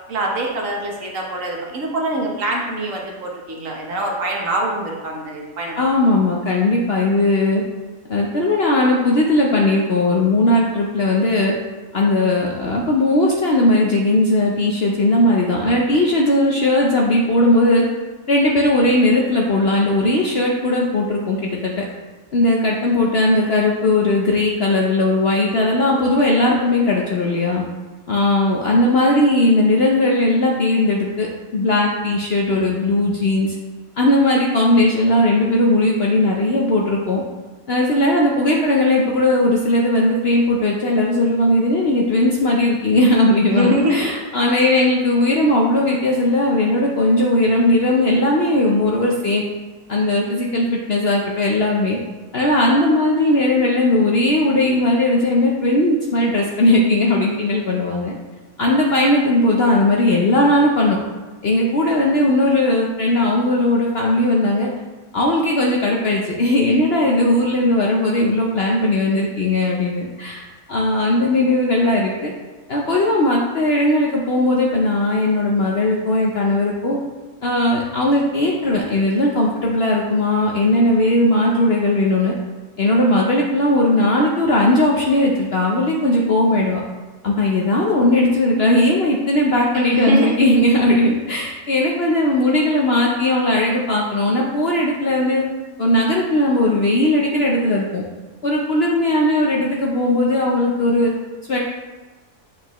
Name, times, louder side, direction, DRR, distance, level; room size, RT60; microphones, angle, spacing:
voice 1, 0.1-5.8 43.5-44.3 89.7-90.4, right 1 dB, 60° right, -1 dB, 1.3 m, -24 dB
voice 2, 5.8-7.6 8.1-11.5 11.9-17.8 18.3-21.8 22.3-27.6 28.1-31.3 31.5-33.6 34.0-37.2 37.7-49.4 49.9-52.0 52.3-58.2 58.6-61.0 61.4-64.7 65.1-72.3 72.7-77.0 77.4-82.3 82.8-86.8 87.2-95.4 95.8-98.0 98.4-101.1 101.5-101.6, left 1 dB, 55° left, -2 dB, 0.7 m, -18 dB
8.2 x 4.3 x 3.0 m, 1.3 s
omnidirectional pair, 1.7 m